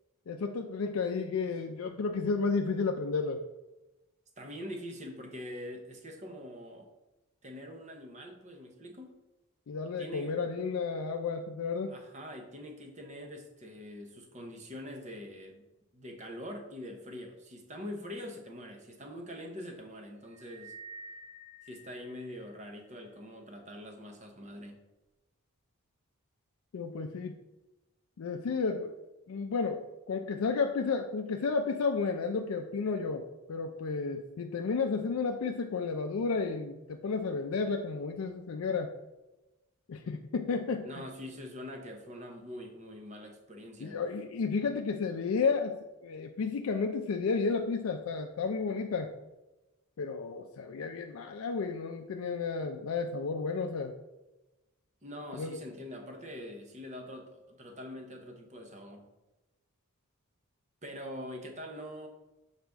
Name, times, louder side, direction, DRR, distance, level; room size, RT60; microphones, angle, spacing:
voice 1, 0.3-3.4 9.7-11.9 26.7-27.4 28.2-28.9 29.3-29.8 30.1-38.9 39.9-40.9 43.8-45.8 46.0-49.1 50.0-54.0 55.4-55.6, left 4 dB, 70° left, 4 dB, 0.4 m, -32 dB
voice 2, 4.4-6.9 7.4-9.2 10.0-10.3 11.9-15.6 15.9-20.7 21.6-24.8 40.8-44.0 55.0-59.0 60.8-62.1, left 1 dB, 30° right, 3 dB, 0.8 m, -44 dB
sound 1, 20.3-22.9, right 2 dB, 60° right, 1.0 m, -50 dB
6.5 x 4.1 x 3.5 m, 1.0 s
head